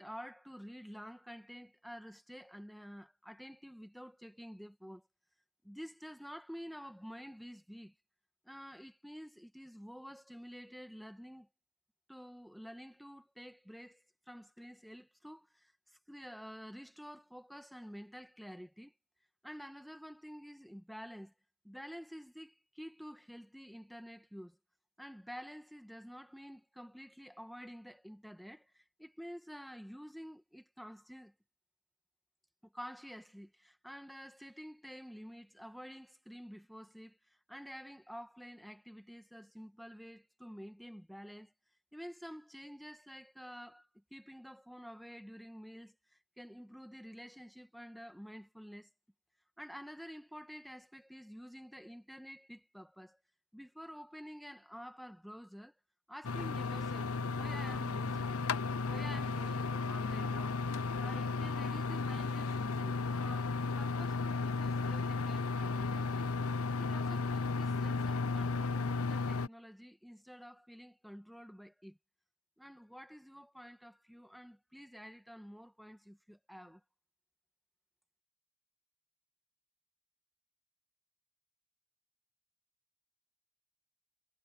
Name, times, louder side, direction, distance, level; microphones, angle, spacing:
voice 1, 0.0-5.1 5.6-7.9 8.4-11.5 12.1-15.7 16.1-18.9 19.4-21.3 21.6-24.6 25.0-31.3 32.6-41.5 41.9-46.0 46.4-48.9 49.6-53.2 53.5-55.7 56.1-58.3 58.7-60.6 61.0-66.3 66.8-72.0 72.6-76.8, equal, ahead, 1.5 m, -50 dB
sound 1, 56.2-69.5, left 4 dB, 90° left, 0.8 m, -34 dB
head